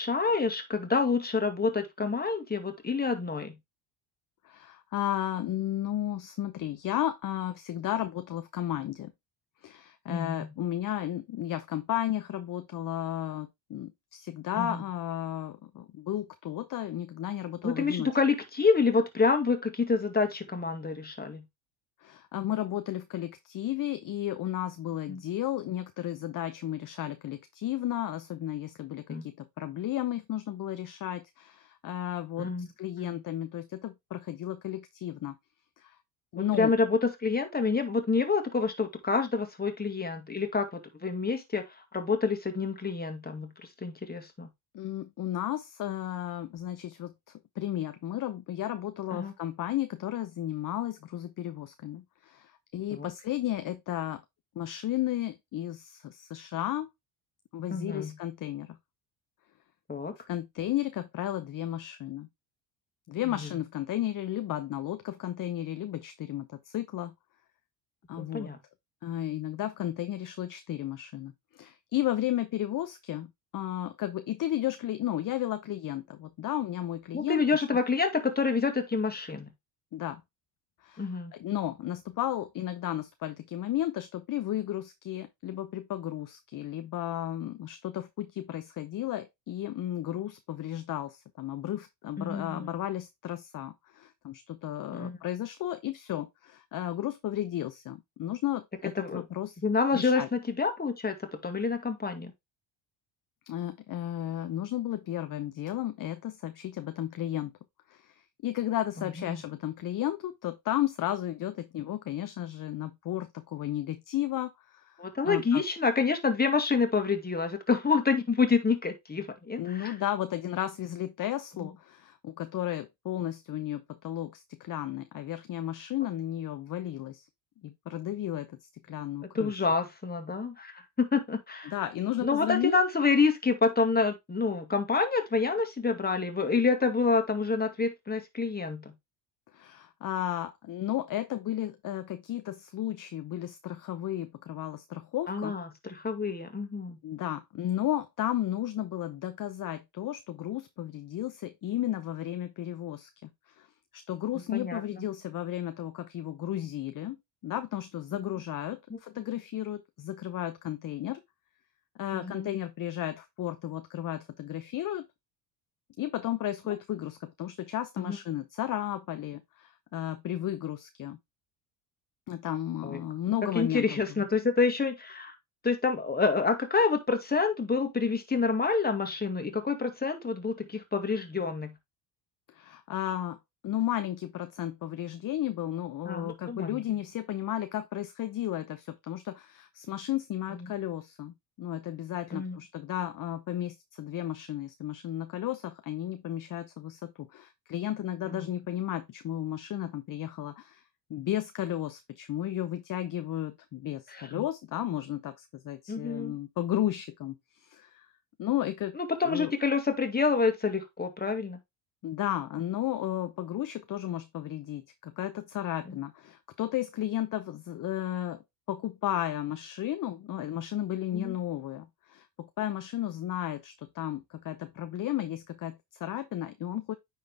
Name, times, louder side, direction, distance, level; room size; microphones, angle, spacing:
voice 1, 0.0-3.5 10.1-10.5 14.6-14.8 17.6-21.4 25.1-25.2 29.1-29.2 32.4-32.7 33.0-33.1 36.6-41.6 41.9-44.5 49.1-49.3 52.9-53.1 57.7-58.1 59.9-60.1 63.3-63.5 68.2-68.6 77.1-79.5 81.0-81.3 92.2-92.7 94.9-95.2 99.0-99.2 99.6-102.3 109.2-109.4 115.0-119.9 121.6-121.7 129.3-131.7 132.2-138.9 145.3-147.0 154.5-155.0 158.1-158.3 158.9-159.0 162.1-162.6 168.0-168.2 172.8-173.0 173.5-175.4 175.6-181.7 186.1-186.8 192.3-192.6 198.3-198.5 204.1-204.4 205.9-206.4 209.0-211.6 215.9-216.0 221.1-221.3, left 4 dB, 20° left, 1.9 m, -28 dB
voice 2, 4.4-9.1 9.6-18.1 22.0-32.5 32.8-35.4 35.8-36.0 36.3-36.7 44.7-47.1 47.6-54.2 54.6-56.9 57.5-58.8 60.3-62.3 63.1-67.1 68.1-68.5 69.0-77.4 79.9-80.2 80.8-99.6 99.9-100.3 103.5-107.5 107.9-115.6 119.6-127.3 127.6-128.6 128.9-129.6 131.7-132.8 139.5-145.5 147.0-153.3 153.6-153.7 153.9-157.2 157.4-161.2 162.0-165.0 166.0-171.2 172.3-174.3 182.5-183.4 183.6-200.8 201.1-208.1 208.4-209.0 209.2-209.5 212.0-226.9, left 12 dB, 40° left, 0.7 m, -33 dB
9.7 x 3.8 x 3.4 m
supercardioid pair, 85°, 49 cm